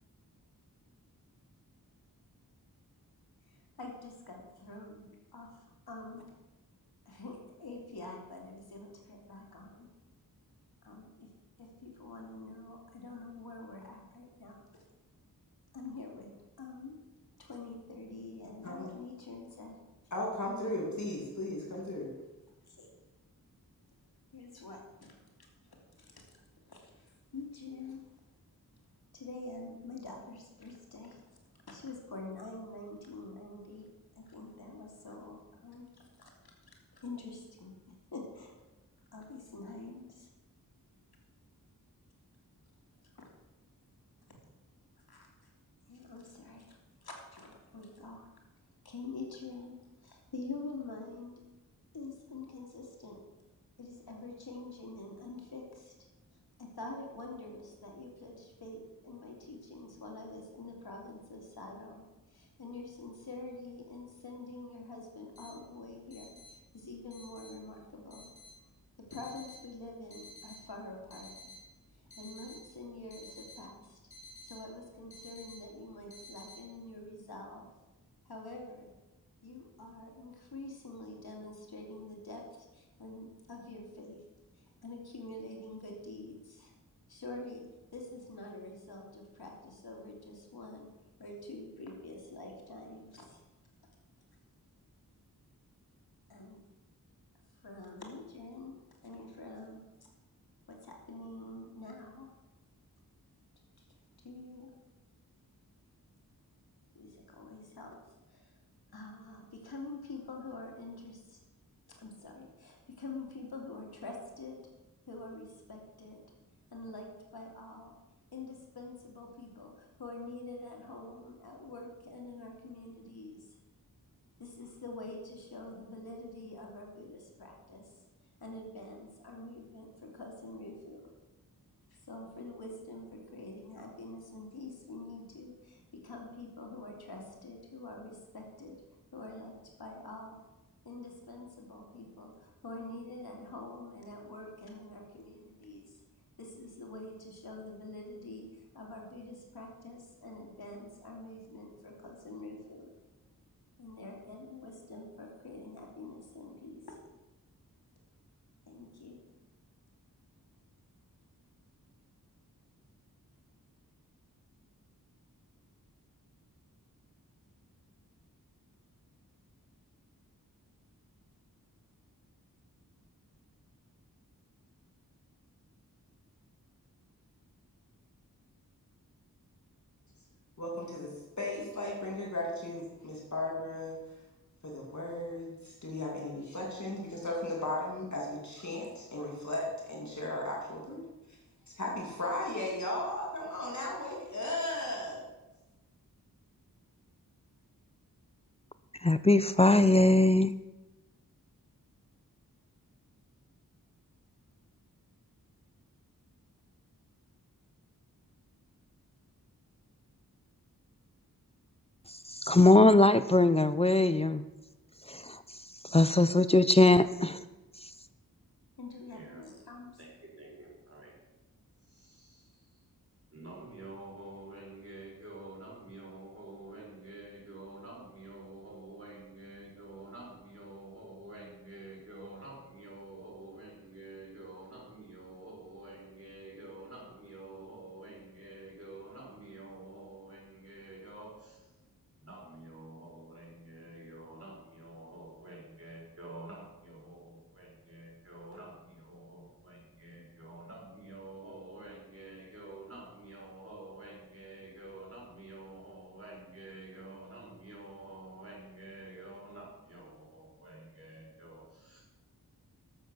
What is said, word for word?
I just got thrown off um, A P I, but I was able to get back on. Um, if, if people want to know, I don't know where we're at right now. I'm here with um, twenty thirty and Nature and Set. Oh, come through, please, please, come through. Okay. Here's what we do. Today is my daughter's birthday. She was born nine nineteen ninety. I think that was so um, interesting. All these nines. Yeah, I'm sorry. We go. Okay, nature. The human mind is inconsistent. It is ever-changing and unfixed. I thought it wondrous that you pledged faith in my teachings while I was in the province of Sado, and your sincerity in sending your husband all the way here is even more remarkable. The province we live in are far apart, and months and years have passed, so I was concerned that you might slacken in your resolve. However, you are increasingly demonstrating the depth and, of your faith and accumulating good deeds. Surely, this is not a result of practice over just one or two previous lifetimes. And from Jen, I mean from what's happening now to music always helps. Uh, becoming people who are interested, I'm sorry, becoming people who are trusted, who are respected, and liked by all, indispensable people who are needed at home, at work, and in our communities. This is the way to show the validity of our Buddhist practice and advance our movement for Kozen Rufu. So for the wisdom for creating happiness and peace, we need to become people who are trusted, who are respected, who are liked by all, indispensable people who are needed at home and at work and in our communities. This is the way to show the validity of our Buddhist practice and advance our movement for Kozen Rufu. And there again, wisdom for creating happiness and peace. Thank you. Welcome to the space, Lightbringer. Gratitude, Miss Barbara, for the words. Do we have any reflections? We can start from the bottom as we chant and reflect and share our actual group. Happy Friday, y'all. Come on now, wake up. Happy Friday. Come on, Lightbringer, where are you? Bless us with your chant. And do we have response? Thank you, thank you. All right. Nam-myoho Renge-kyo, Nam-myoho Renge-kyo, Nam-myoho Renge-kyo, Nam-myoho Renge-kyo, Nam-myoho Renge-kyo, Nam-myoho Renge-kyo, Nam-myoho Renge-kyo, Nam-myoho Renge-kyo. Nam-myoho Renge-kyo, Nam-myoho Renge-kyo, Nam-myoho Renge-kyo, Nam-myoho Renge-kyo, Nam-myoho Renge-kyo, Nam-myoho Renge-kyo, Nam-myoho Renge-kyo, Nam-myoho Renge-kyo, Nam-myoho Renge-kyo.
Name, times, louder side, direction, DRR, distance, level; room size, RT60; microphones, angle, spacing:
voice 1, 3.5-6.3 7.0-9.9 10.8-11.3 11.6-14.8 15.7-16.3 16.6-17.0 17.4-19.8 21.7-21.8 22.6-22.9 24.3-25.2 25.6-28.0 29.1-31.4 31.7-33.9 34.2-36.6 36.9-37.7 38.1-38.6 39.1-40.3 43.0-43.3 45.1-45.5 45.9-46.8 47.0-48.3 48.8-51.4 51.9-53.2 53.8-55.9 56.6-68.3 69.0-71.5 71.9-74.0 74.4-77.7 78.2-78.9 79.4-84.2 84.5-86.7 87.1-87.6 87.9-90.9 91.2-93.4 96.3-96.6 97.5-98.8 99.0-99.8 100.7-102.3 103.8-103.9 104.2-104.7 106.9-108.6 108.9-111.4 111.9-114.7 115.1-116.2 116.7-117.9 118.3-123.6 124.4-128.0 128.4-131.1 131.9-138.8 139.1-140.4 140.8-146.0 146.4-152.9 153.8-157.0 158.7-159.2 218.8-220.1, left 2 dB, 85° left, 0 dB, 2.7 m, -46 dB
voice 2, 20.1-22.1 180.6-184.0 184.6-191.0 191.7-195.2, left 1 dB, 50° left, -2 dB, 2.6 m, -36 dB
sound 1, 65.4-76.6, left 1 dB, 70° left, 5.1 m, -53 dB
voice 3, 199.0-200.5 212.1-214.5 215.1-215.6 215.8-217.4 217.8-217.9, left 2 dB, 15° left, 13 dB, 0.4 m, -22 dB
voice 4, 219.1-219.5 220.0-220.1 220.4-221.1 221.8-222.8 223.3-241.7 242.2-262.0, right 2 dB, 40° right, -4 dB, 5.0 m, -49 dB
12.0 x 7.6 x 6.2 m, 1.1 s
wide cardioid pair, 85°, 37 cm